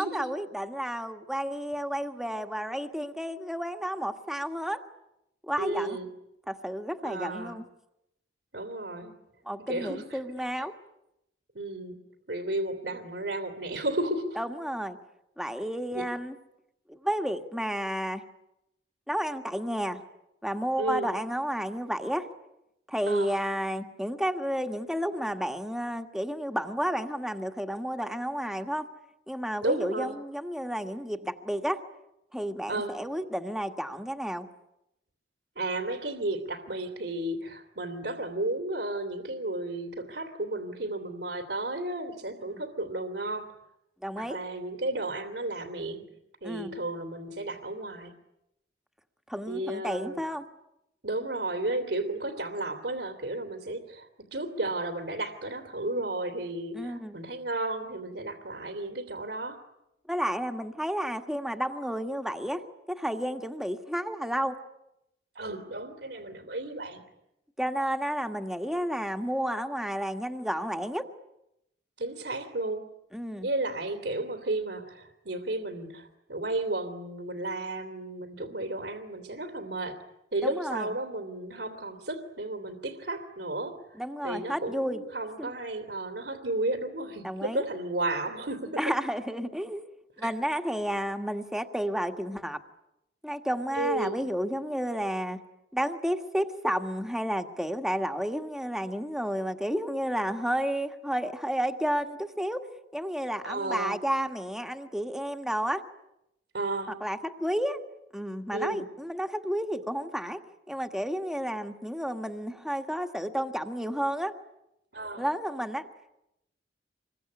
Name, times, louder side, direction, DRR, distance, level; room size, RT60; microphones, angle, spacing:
voice 1, 0.0-4.8 5.4-6.0 6.5-7.7 9.5-10.8 14.4-15.0 15.4-16.4 16.9-18.3 19.1-20.0 20.4-22.3 22.9-28.9 29.3-31.8 32.3-34.5 42.5-42.6 44.0-44.4 46.4-46.7 49.3-50.5 56.7-57.2 60.1-62.6 62.9-64.6 67.6-71.0 73.1-73.5 80.4-80.9 83.9-85.0 85.4-85.5 87.2-87.7 88.8-89.8 90.2-92.6 93.2-95.4 95.7-102.6 102.9-105.8 107.0-107.8 108.1-110.4 110.7-114.3 115.2-115.9, equal, 5° right, 5 dB, 1.7 m, -31 dB
voice 2, 5.6-6.1 7.0-7.6 8.5-9.1 9.7-10.2 10.6-10.7 11.5-12.0 12.3-14.4 15.9-16.0 20.8-21.1 23.1-23.3 29.6-30.2 32.7-32.9 35.6-43.5 44.2-46.0 46.4-48.1 49.5-50.2 51.0-59.6 65.3-67.0 72.0-72.8 73.4-80.0 80.3-88.8 90.2-90.3 93.8-94.3 103.4-104.0 106.5-106.9 108.5-108.8 114.9-115.2, right 2 dB, 80° right, 4 dB, 2.9 m, -33 dB
27.0 x 23.0 x 9.7 m, 0.87 s
head